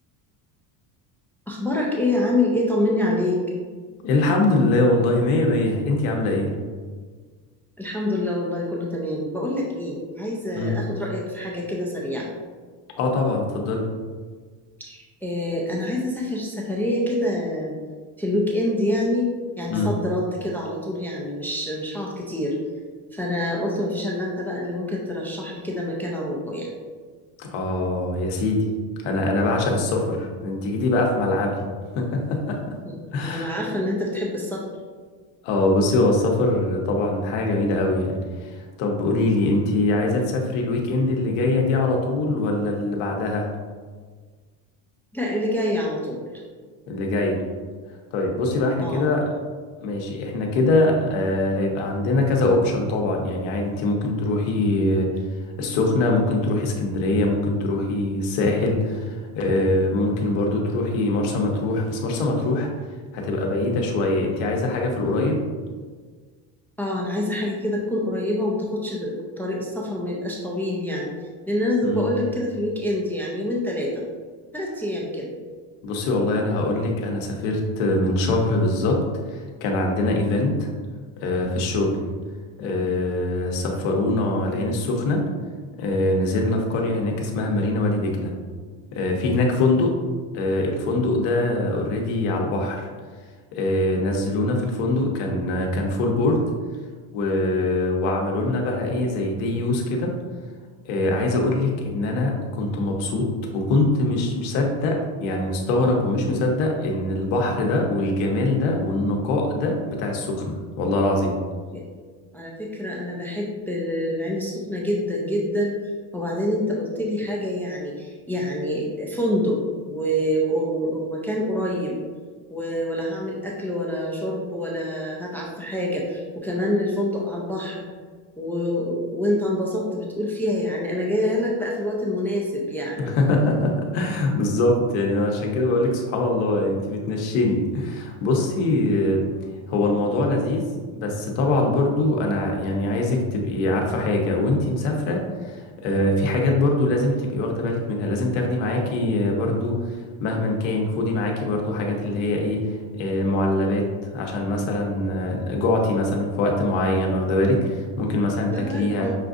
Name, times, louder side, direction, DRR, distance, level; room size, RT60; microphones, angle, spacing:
voice 1, 1.5-3.4 7.8-12.3 14.8-17.8 18.2-22.6 23.1-26.7 32.8-32.9 33.2-34.6 45.1-46.2 48.8-49.1 66.8-71.1 71.5-74.0 74.5-75.3 111.7-111.8 112.3-115.8 116.1-122.0 122.5-127.8 128.4-133.1 158.5-159.1, left 1 dB, 5° left, -3 dB, 0.4 m, -26 dB
voice 2, 4.0-6.5 10.5-10.8 13.0-13.8 19.7-19.9 27.4-28.6 29.0-31.6 31.9-32.6 33.1-33.7 35.4-43.5 46.9-47.4 48.1-49.3 49.8-55.1 55.6-62.7 63.1-65.4 71.8-72.1 75.8-79.0 79.3-80.7 81.2-82.0 82.6-85.2 85.8-88.3 88.9-90.0 90.3-92.9 93.5-96.4 97.1-100.1 100.8-111.3 133.0-139.2 139.7-140.6 140.9-153.9 154.1-159.1, left 2 dB, 75° left, 1 dB, 1.0 m, -23 dB
6.0 x 2.5 x 2.5 m, 1.5 s
supercardioid pair, 110°, 48 cm